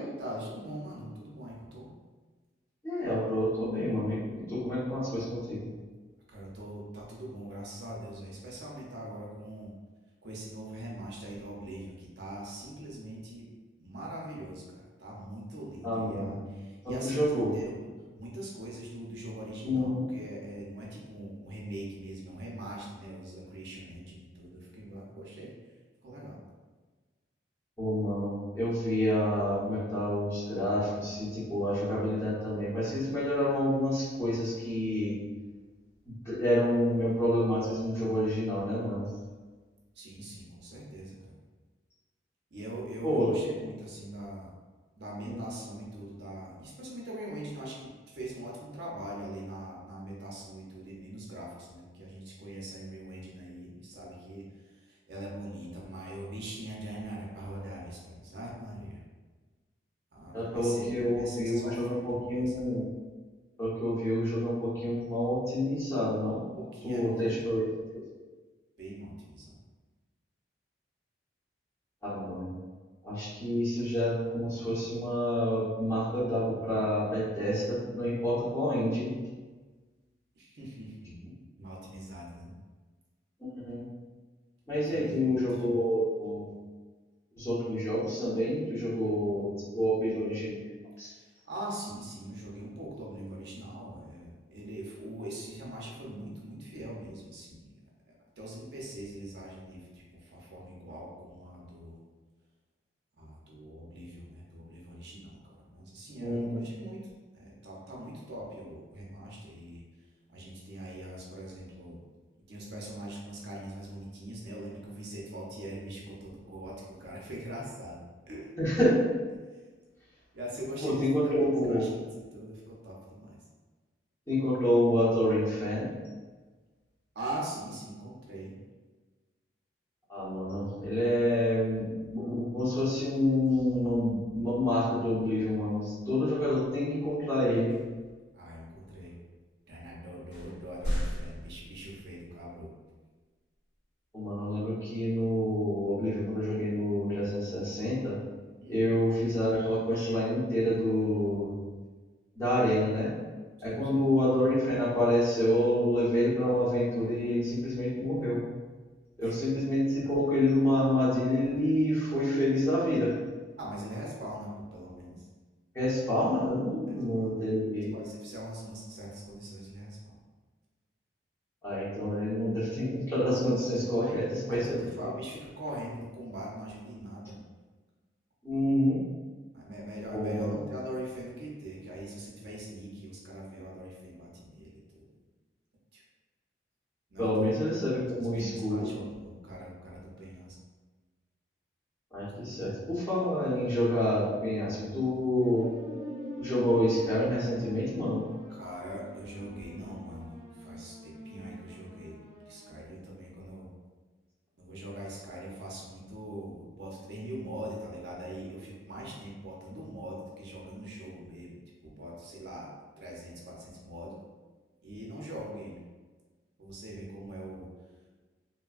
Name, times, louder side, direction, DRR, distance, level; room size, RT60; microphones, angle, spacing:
voice 1, 0.0-1.9 6.3-9.7 10.2-13.5 13.8-17.9 18.1-25.5 26.0-26.4 40.0-41.3 42.5-44.5 45.0-59.0 60.1-62.5 66.5-67.3 68.8-69.6 80.4-81.3 81.6-82.5 84.9-85.4 91.0-97.7 98.1-102.0 103.2-107.0 107.3-109.8 110.3-112.0 112.5-118.0 118.3-118.5 120.3-122.0 122.3-123.4 127.1-128.6 138.3-139.2 139.7-142.7 148.6-148.8 153.6-154.0 159.2-159.3 163.6-165.3 167.1-167.3 167.9-170.2 173.8-174.2 174.5-177.4 179.5-185.0 185.9-186.0 187.1-187.5 188.0-190.6 192.5-192.9 198.5-202.2 202.5-203.7 204.6-212.7 213.0-214.2 214.8-215.8 216.6-217.7, right 1 dB, 60° right, -4 dB, 0.6 m, -42 dB
voice 2, 2.8-5.7 15.8-16.3 16.8-17.5 19.6-20.0 27.8-35.2 36.0-39.1 43.0-43.3 45.2-45.4 60.3-62.9 63.6-66.4 66.8-67.6 67.9-68.0 72.0-72.5 73.0-79.1 83.6-83.8 84.7-86.4 87.4-90.6 91.0-91.1 106.2-106.6 118.6-118.9 120.8-121.8 124.3-125.9 130.1-137.7 144.1-148.2 148.7-151.5 152.3-153.1 153.6-158.4 159.2-163.1 165.7-167.9 171.6-174.8 178.4-179.0 180.1-180.5 187.2-188.8 192.1-195.7 196.4-198.2, left 1 dB, 15° left, -11 dB, 0.9 m, -28 dB
sound 1, 136.4-136.6 137.7-138.1 138.8-138.9 139.7-139.8 140.3-142.2, equal, 60° left, 1.5 m, -35 dB
sound 2, 195.4-202.7, left 1 dB, 15° right, 0.5 m, -44 dB
2.9 x 2.2 x 2.3 m, 1.3 s
head